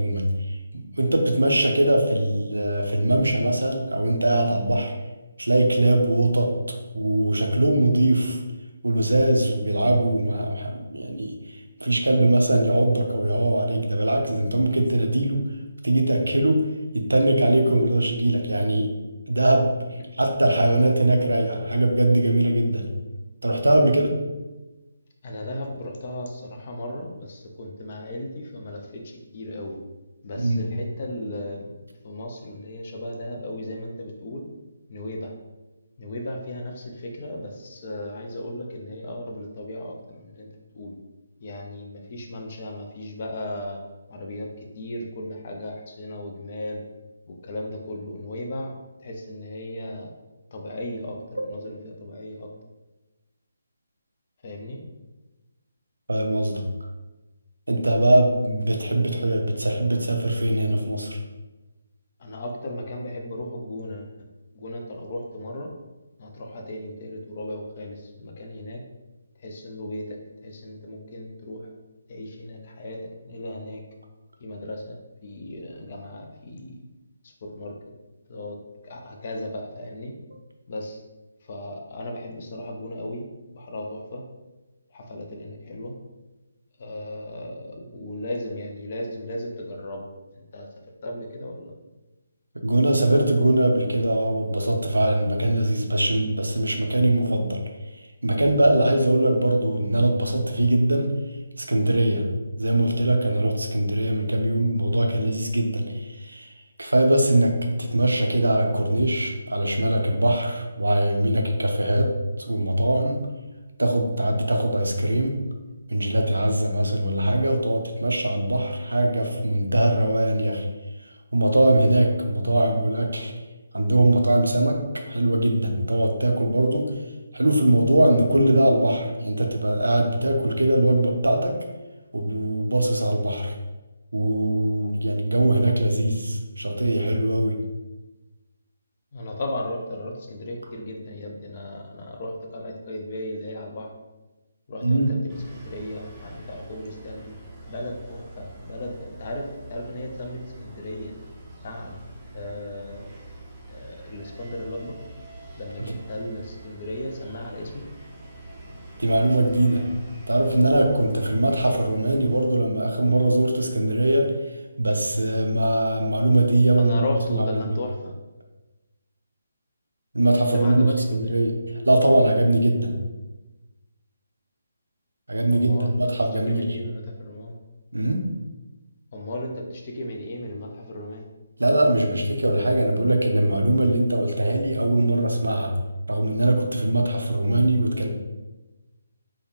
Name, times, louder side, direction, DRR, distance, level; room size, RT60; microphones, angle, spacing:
voice 1, 0.0-4.9 5.4-8.4 8.8-15.5 15.8-16.7 16.9-18.9 19.3-22.8 23.4-24.2 30.4-30.7 56.1-56.6 57.7-61.2 92.5-97.6 98.2-101.1 101.6-102.3 102.5-106.5 106.8-113.3 113.8-115.4 115.9-120.7 121.0-123.3 123.7-126.9 127.3-131.5 132.1-133.5 134.1-137.6 144.8-145.1 155.9-156.0 159.0-159.9 160.3-167.0 167.3-167.5 170.1-171.5 171.9-173.0 175.3-176.7 177.9-178.2 181.6-185.7 186.1-188.1, right 1 dB, 70° right, 3 dB, 0.5 m, -21 dB
voice 2, 25.2-29.8 30.2-31.7 32.0-34.4 34.9-35.3 36.0-40.5 40.7-40.9 41.4-43.8 44.1-46.8 47.3-48.7 49.0-50.1 50.5-52.5 54.4-54.8 62.2-64.1 64.5-65.7 66.2-68.8 69.4-70.2 70.4-71.7 72.1-73.0 73.3-73.8 74.4-75.0 75.2-76.8 77.2-77.7 78.3-78.6 78.8-80.1 80.7-81.0 81.4-83.2 83.5-84.2 84.9-85.9 86.8-90.0 90.3-90.7 91.0-91.7 139.1-143.9 144.7-147.3 147.7-151.1 151.6-152.0 152.3-153.1 153.7-154.9 155.6-157.9 166.8-168.1 170.5-171.4 175.5-176.0 176.5-177.5 179.1-181.2, left 1 dB, 40° left, 2 dB, 0.5 m, -35 dB
sound 1, 145.3-162.5, right 1 dB, 5° right, 0.6 m, -44 dB
3.4 x 2.2 x 3.2 m, 1.1 s
figure-of-eight pair, 145°, 0 cm